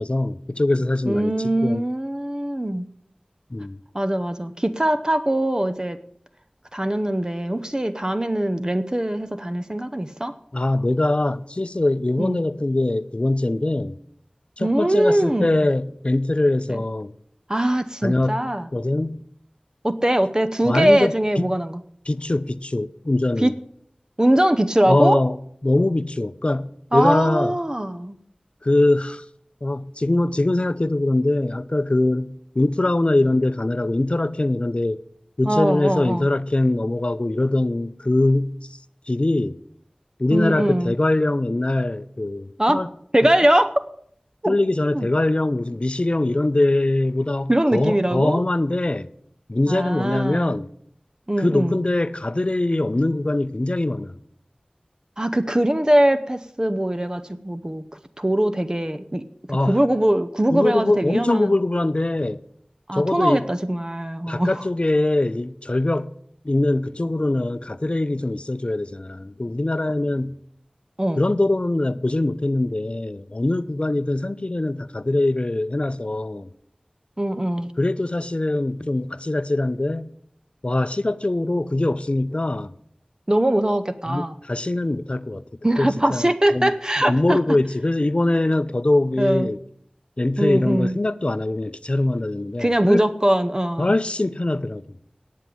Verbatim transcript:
그래서 그쪽에서 사진 많이 찍고, 음, 음, 맞아, 맞아. 기차 타고 이제 다녔는데, 혹시 다음에는 렌트해서 다닐 생각은 있어? 아, 내가 스위스 이번에 음. 같은 게 두 번째인데, 첫 번째 갔을 음, 때 렌트를 해서 아, 진짜? 다녔거든. 어때? 어때? 두 개 완전 중에 비, 뭐가 난 거? 비추, 비추, 운전이. 비, 운전 비추라고? 어, 너무 비추. 그러니까 내가 아, 그, 어, 지금, 지금 생각해도 그런데, 아까 그, 윈프라우나 이런 데 가느라고, 인터라켄 이런 데, 어, 루체른에서 어, 어. 인터라켄 넘어가고 이러던 그 길이, 음, 우리나라 그 음. 대관령 옛날 그, 뚫, 아, 대갈려? 뚫리기 전에 대관령, 무슨 미시령 이런 데보다 그런 더, 더 느낌이라고? 험한데, 문제는 아, 뭐냐면, 음, 그 높은 음. 데 가드레일이 없는 구간이 굉장히 많아. 아, 그 그림젤 패스 뭐 이래가지고 뭐 그 도로 되게 위- 그 아, 구불구불 구불구불 해가지고 구불구불, 되게 엄청 위험한 구불구불한데, 아 토 적어도 나오겠다 이 정말. 어. 바깥쪽에 이 절벽 있는 그쪽으로는 가드레일이 좀 있어줘야 되잖아. 그 우리나라에는 그런 어. 도로는 보질 못했는데, 어느 구간이든 산길에는 다 가드레일을 해놔서, 응, 응. 그래도 사실은 좀 아찔아찔한데, 와, 시각적으로 그게 없으니까, 너무 무- 무서웠겠다. 다시는 못할 것 같아. 그때 진짜 다시? 못, 못 모르고 했지. 그래서 이번에는 더더욱이 응, 렌트 응, 이런 거 응. 생각도 안 하고 그냥 기차로만 다녔는데, 그냥 훨- 무조건 어. 훨씬 편하더라고.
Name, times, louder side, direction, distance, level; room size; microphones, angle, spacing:
voice 1, 0.0-1.8 3.5-3.8 10.5-14.0 14.6-17.1 18.0-18.4 18.7-19.2 20.6-21.5 22.1-23.6 24.9-25.4 25.6-27.6 28.6-29.2 29.6-35.0 35.4-38.6 39.1-39.6 40.2-42.9 44.5-49.1 49.5-50.7 51.4-54.1 59.5-59.8 60.5-62.4 62.9-63.4 64.3-66.1 66.4-70.4 71.2-76.5 77.8-80.1 80.6-82.7 84.1-85.4 85.8-86.3 86.5-86.7 87.0-89.6 90.2-93.0 93.8-94.8, left 2 dB, 45° left, 0.6 m, -22 dB
voice 2, 1.1-2.9 3.9-6.0 6.7-10.3 12.2-12.4 14.6-15.6 16.7-16.8 17.5-18.7 19.8-21.8 23.4-23.5 24.2-25.2 26.9-28.2 35.4-36.3 40.3-40.9 42.6-42.8 43.1-43.7 44.4-44.6 44.9-45.1 47.5-48.4 49.7-50.6 51.3-51.8 55.2-57.8 58.2-59.2 59.5-61.5 62.9-64.6 71.0-71.2 77.2-77.7 83.3-84.3 85.6-87.4 89.2-89.5 90.4-90.9 92.6-94.0, right 1 dB, 30° right, 0.7 m, -21 dB
9.7 x 8.4 x 7.6 m
wide cardioid pair, 40°, 3 cm